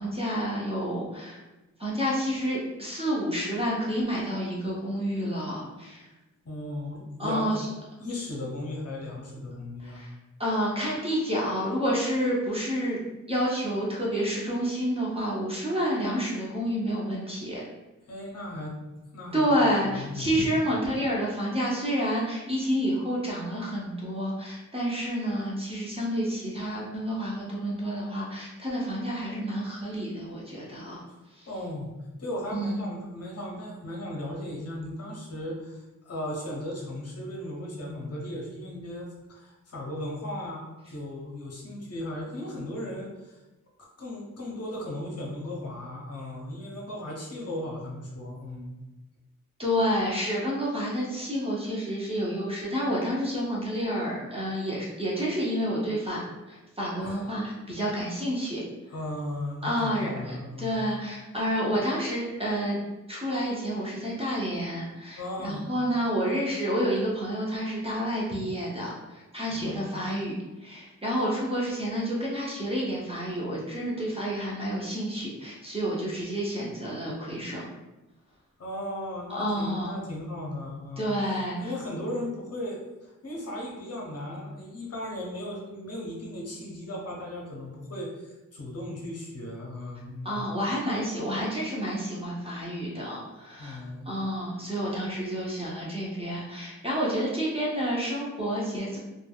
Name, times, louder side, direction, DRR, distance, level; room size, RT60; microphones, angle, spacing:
voice 1, 0.0-1.4 1.8-6.1 7.2-7.7 9.8-10.1 10.4-13.0 13.3-17.6 19.3-31.0 31.4-31.5 32.5-32.8 49.6-58.6 59.6-62.8 63.1-70.3 70.6-77.6 79.3-79.9 81.0-81.6 90.2-99.0, equal, 15° right, -5 dB, 0.5 m, -29 dB
voice 2, 6.4-7.6 8.0-10.0 18.1-18.7 19.1-19.5 19.9-20.4 31.5-31.9 32.2-40.7 40.9-43.4 44.0-48.7 57.0-57.2 58.9-60.8 65.2-65.6 69.5-69.9 78.6-81.1 81.6-90.5 93.6-94.1, left 1 dB, 45° left, -3 dB, 0.6 m, -36 dB
3.2 x 2.2 x 2.2 m, 1.1 s
wide cardioid pair, 135°, 34 cm